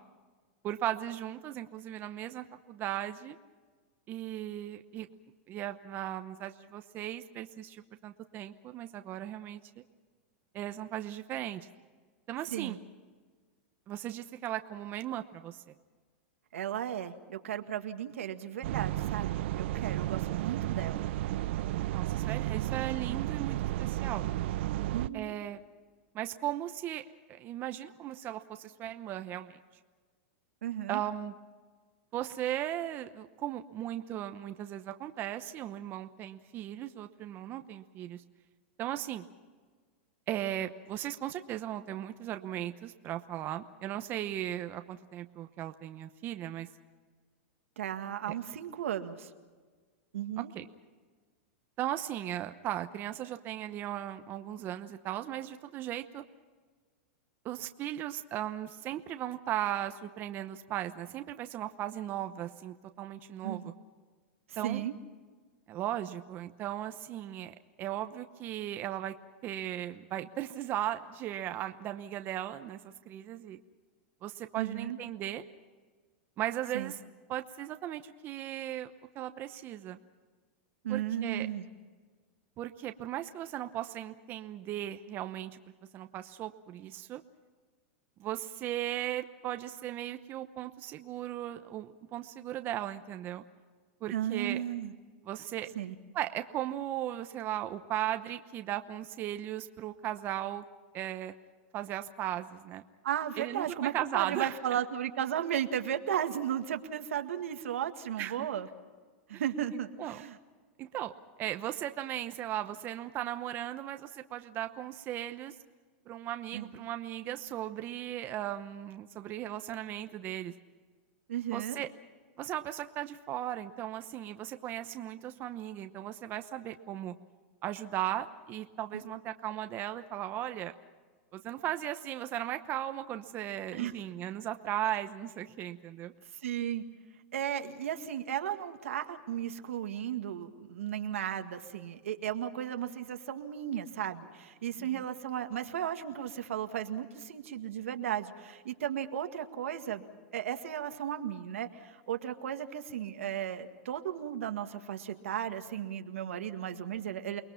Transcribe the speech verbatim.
por fases juntas, inclusive na mesma faculdade, e e e a a amizade de vocês persistiu por tanto tempo, mas agora realmente, eh, são fases diferentes. Então, Sim. assim, você disse que ela é como uma irmã pra você. Ela é. Eu quero pra vida inteira, de verdade, sabe. Eu quero, eu gosto muito dela. Nossa, isso é isso é lindo e muito especial. Uhum. Eh, mas como se imagina como se ela fosse sua irmã realmente. Aham. Hã, você como muito muitas vezes acontece, um irmão tem filhos, o outro irmão não tem filhos. Então, assim, eh, vocês com certeza vão ter muitos argumentos pra falar. Eu não sei há quanto tempo que ela tem a filha, mas Tá há uns é cinco anos. Ok. Uhum. Então, assim, hã, tá, a criança já tem ali a alguns anos e tals, mas de todo jeito os filhos, hã, sempre vão estar surpreendendo os pais, né, sempre vai ser uma fase nova, assim, totalmente Uhum. novo. Então, Sim. é lógico, então, assim, é é óbvio que ela vai ter vai precisar de a da amiga dela nessas crises e você pode não Uhum. entender, mas às vezes Sim. pode ser exatamente o que o que ela precisa. Porque Hum. porque por mais que você não possa entender realmente, porque você não passou por isso, você pode ser meio que o ponto seguro o ponto seguro dela, entendeu. Ah. Porque você Sim. ué, é como, sei lá, o padre que dá conselhos para o casal, eh, fazer as pazes, né. Ah, Ele verdade, nunca como foi é que o padre casado. vai falar sobre casamento? É verdade, não tinha pensado nisso, ótimo, boa. Então então, eh, você também, sei lá, você não tá namorando, mas você pode dar conselhos pra um amigo, pra uma Uhum. amiga sobre, hã, sobre relacionamento deles. Uhum. Você você é uma pessoa que tá de fora, então, assim, e você conhece muito a sua amiga, então você vai saber como ajudar e talvez manter a calma dela e falar: "Olha, você não fazia assim, você era mais calma quando você enfim, anos atrás, não sei o quê", entendeu. Sim. É, e assim, ela não tá me excluindo nem nada, assim, é é uma coisa, uma sensação minha, sabe. Isso em relação a mas foi ótimo o que você falou, faz muito sentido, de verdade. E também outra coisa, eh, essa em relação a mim, né. Outra coisa que, assim, eh, todo mundo da nossa faixa etária, assim, minha e do meu marido mais ou menos, ele ele é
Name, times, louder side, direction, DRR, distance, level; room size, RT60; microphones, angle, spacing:
voice 1, 0.6-3.4 4.1-5.1 5.5-9.6 10.5-11.7 12.3-12.8 13.9-15.7 21.9-24.2 25.1-25.6 26.1-29.6 30.9-31.3 32.1-38.2 38.8-39.2 40.3-46.7 48.3-48.4 50.4-50.7 51.8-56.2 57.4-63.7 64.6-64.8 65.7-69.1 69.4-73.6 74.2-75.4 76.4-77.0 77.3-80.0 80.9-81.5 82.6-85.6 85.9-87.2 88.2-93.4 94.0-94.6 95.2-95.7 96.1-100.6 100.9-101.3 101.7-102.8 103.4-104.8 108.2-108.5 109.3-109.4 109.7-110.2 110.8-111.1 111.4-115.6 116.1-120.5 121.5-121.9 122.4-127.2 127.6-130.7 131.3-136.1 144.9-145.0, right 12 dB, 30° right, 8 dB, 0.9 m, -37 dB
voice 2, 16.5-21.1 24.9-25.3 30.6-31.0 47.8-49.3 50.1-50.5 63.4-63.6 64.6-64.9 74.5-75.0 76.7-76.9 80.8-81.7 94.1-94.9 95.7-95.9 103.0-108.7 109.3-110.4 116.5-116.7 121.3-121.8 128.9-129.0 133.7-133.9 136.4-136.8 137.3-150.0 150.3-157.4, right 10 dB, 85° right, 6 dB, 1.8 m, -35 dB
sound 1, 18.6-25.1, right 15 dB, 60° right, 0.6 m, -33 dB
29.0 x 21.0 x 5.8 m, 1.5 s
supercardioid pair, 150°, 7 cm